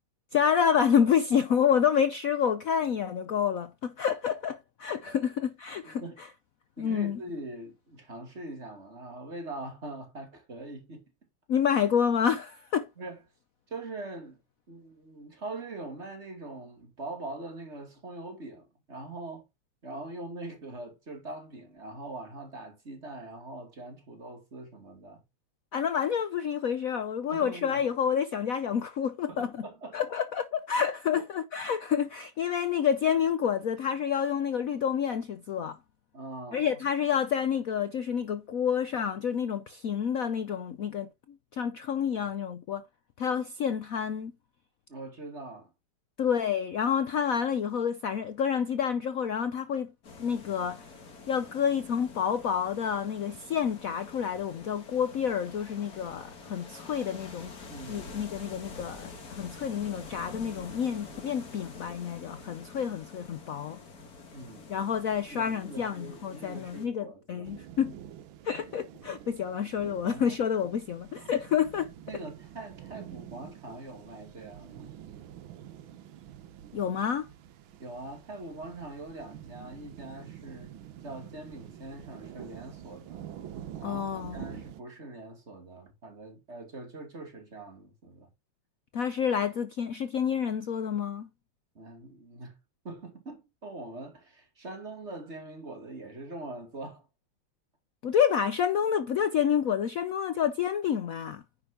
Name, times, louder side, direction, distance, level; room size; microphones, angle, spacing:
voice 1, 0.3-6.0 6.8-7.2 11.5-12.9 25.7-29.5 29.9-35.8 36.5-41.1 41.5-42.8 43.2-44.3 46.2-49.9 50.2-50.8 51.3-57.5 57.9-63.8 64.7-68.0 68.4-71.9 76.7-77.3 83.8-84.4 88.9-91.3 98.0-101.4, left 8 dB, 80° left, 0.7 m, -28 dB
voice 2, 1.0-1.4 5.0-5.3 5.8-6.2 6.8-11.1 13.0-13.2 13.7-14.4 14.7-19.5 19.8-25.2 27.3-27.8 29.3-30.0 31.2-31.3 36.1-36.8 42.2-42.3 44.9-45.7 57.7-58.1 64.3-64.7 65.3-67.5 69.0-69.1 70.1-70.4 72.1-74.9 77.8-80.7 81.0-83.2 83.8-84.0 84.3-88.3 91.7-92.5 92.8-97.1, right 2 dB, 30° right, 2.5 m, -42 dB
sound 1, 50.0-66.9, left 4 dB, 45° left, 2.4 m, -47 dB
sound 2, 67.4-84.8, right 10 dB, 70° right, 1.7 m, -47 dB
9.8 x 6.2 x 3.7 m
omnidirectional pair, 2.4 m